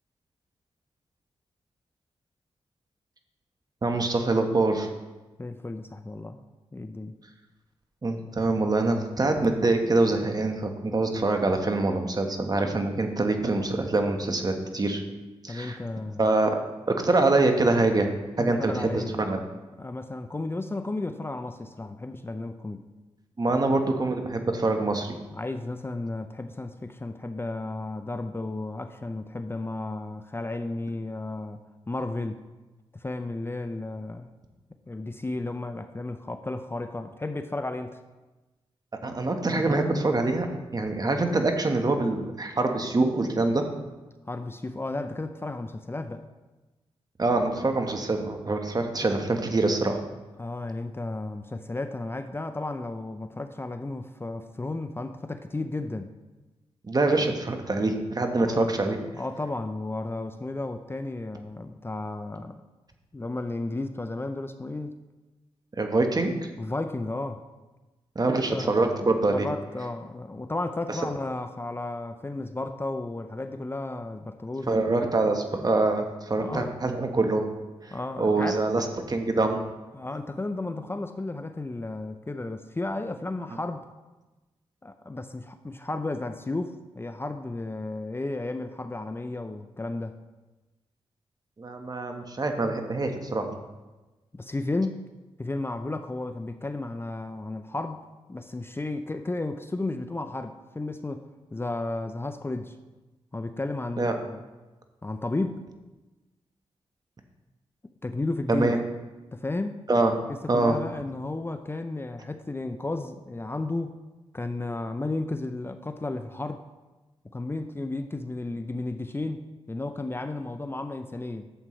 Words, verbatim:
يا مصطفى، إيه الأخبار؟ زي الفل يا صاحبي والله. ايه الدنيا؟ مم، تمام والله. أنا كنت قاعد متضايق كده وزهقان، فكنت عاوز أتفرج على فيلم ولا مسلسل. عارف إنك أنت ليك في المس- الأفلام والمسلسلات كتير، طب انت فاقترح عليا كده حاجة تحب حاجة أنت تتفرج على بتحب تتفرج ايه؟ عليها. آه مثلا كوميدي. بص انا كوميدي بتفرج على مصري الصراحه، ما بحبش الاجنبي الكوميدي. ما أنا برضو كوميدي بحب أتفرج مصري. عايز مثلا تحب ساينس فيكشن، تحب آه، ضرب واكشن، وتحب ما خيال علمي، آه، مارفل. انت فاهم اللي هي ال- دي سي اللي هم الافلام الخ- الابطال الخارقه، بتحب تتفرج عليه انت؟ أ- أنا أكتر حاجة بحب أتفرج عليها، يعني عارف أنت الأكشن اللي هو بالحرب السيوف والكلام ده. حرب سيوف؟ اه لا، انت كده بتتفرج على مسلسلات بقى. أه أنا بتفرج على مسلسلات، ما بتفرجش على أفلام كتير الصراحة. اه يعني انت مسلسلات، انا معاك ده طبعا. لو ما اتفرجتش على جيم اوف ثرون فانت فاتك كتير جدا. ده يا باشا اتفرجت عليه، في حد ما اه اتفرجش عليه؟ اه طبعا. و- واسمه ايه ده، والتاني آه، بتاع اللي هم الانجليز بتوع زمان دول، اسمه ايه؟ الفايكنج. فايكنج، اه. أنا يا يا باشا باشا اتفرجت برضه عليه. اتفرجت، اه. وطبعا اتفرجت بس بقى على على فيلم سبارتا والحاجات دي كلها، سبارتاكوس و... اتفرجت على سب... آه، اتفرجت اه عليهم كلهم. اه انت عارف. وذا لاست كينجدم. اه انت كده، انت ما انت مخلص كل الحاجات ال- كده. بس في بقى ايه افلام حرب، بس مش مش حرب بتاعت السيوف، هي حرب آه، ايه، ايام الحرب العالمية والكلام ده. ما ما مش عارف، ما بحبهاش بصراحة. بس في فيلم في فيلم عملوا لك، هو كان بيتكلم عن عن الحرب، بس مش شيء ك- كده قصته مش بتقوم على الحرب. فيلم اسمه ذا ذا هاس كوليدج. هو بيتكلم عن لا. عن طبيب تجنيده في الجيش. تمام. انت فاهم؟ اه. القصه كلها اه. بقى ان هو كان حته الانقاذ اللي عنده، كان عمال ينقذ القتلى اللي في الحرب، وكان بينت- بينقذ من الج- من الجيشين، لان هو كان بيعامل الموضوع معامله انسانيه.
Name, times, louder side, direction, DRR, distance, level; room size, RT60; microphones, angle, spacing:
voice 1, 3.8-4.9 8.0-15.0 15.4-15.8 16.2-16.6 17.0-19.4 23.4-25.2 38.9-43.6 47.2-50.0 56.8-59.0 65.8-66.3 68.1-69.5 70.9-71.0 74.7-77.5 77.8-79.7 91.6-93.5 104.0-104.2 108.5-108.8 109.9-110.2 110.5-110.8, right 2 dB, 35° right, 5 dB, 1.2 m, -25 dB
voice 2, 5.4-6.4 6.7-7.2 15.5-16.3 17.2-17.3 18.4-19.3 19.8-22.9 23.5-23.6 25.3-32.4 32.9-34.3 34.9-38.0 44.3-46.3 48.8-48.9 50.4-56.1 58.4-62.6 63.1-65.0 66.6-67.4 68.5-68.7 69.3-74.9 76.4-76.7 77.9-78.6 79.9-83.8 84.8-90.1 94.3-95.1 95.4-98.0 98.3-101.3 101.5-102.7 103.3-104.4 105.0-105.6 108.0-108.7 109.3-109.8 110.4-114.0 114.3-116.6 117.3-121.5, left 2 dB, 20° left, 8 dB, 0.5 m, -33 dB
11.0 x 7.4 x 3.2 m, 1.1 s
cardioid pair, 55°, 11 cm